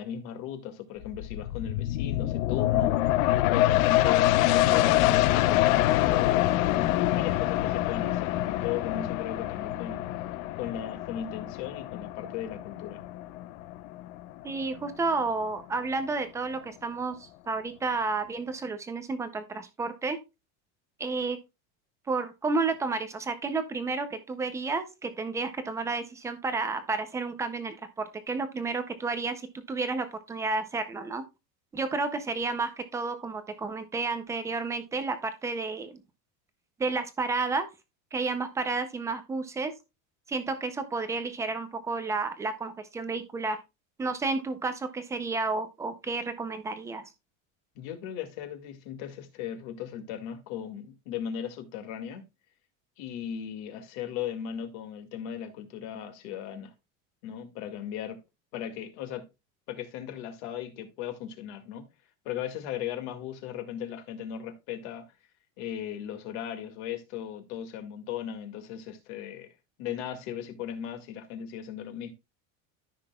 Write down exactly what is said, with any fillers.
las mismas rutas, o por ejemplo si vas con el vecino, se turna. Varias cosas que se pueden hacer, todo con eso creo que también con, con, la, con la intención y con la parte de la cultura. Y justo hablando de todo lo que estamos ahorita viendo soluciones en cuanto al transporte, eh, por ¿cómo lo tomarías? O sea, ¿qué es lo primero que tú verías que tendrías que tomar la decisión para, para hacer un cambio en el transporte? ¿Qué es lo primero que tú harías si tú tuvieras la oportunidad de hacerlo, ¿no? Yo creo que sería más que todo, como te comenté anteriormente, la parte de, de las paradas, que haya más paradas y más buses. Siento que eso podría aligerar un poco la, la congestión vehicular. No sé en tu caso qué sería o, o qué recomendarías. Yo creo que hacer distintas este, rutas alternas con, de manera subterránea y hacerlo de mano con el tema de la cultura ciudadana, ¿no? Para cambiar, para que, o sea, para que esté entrelazado y que pueda funcionar, ¿no? Porque a veces agregar más buses, de repente la gente no respeta eh, los horarios o esto, todos se amontonan, entonces este, de nada sirve si pones más y la gente sigue haciendo lo mismo.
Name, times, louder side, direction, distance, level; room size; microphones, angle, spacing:
voice 1, 0.0-10.3 10.6-13.0 47.8-52.2 53.0-56.7 57.2-58.2 58.5-59.3 59.7-61.9 62.3-65.1 65.6-69.5 69.8-72.1, left 9 dB, 55° left, 2.0 m, -37 dB
sound 1, 1.0-14.3 14.7-14.8, left 15 dB, 80° left, 0.7 m, -25 dB
voice 2, 14.4-20.2 21.0-21.4 22.1-31.2 31.7-36.0 36.8-37.7 38.1-39.7 40.3-43.6 44.0-47.0, right 3 dB, 10° right, 0.4 m, -31 dB
13.5 x 6.0 x 2.2 m
cardioid pair, 180°, 40 cm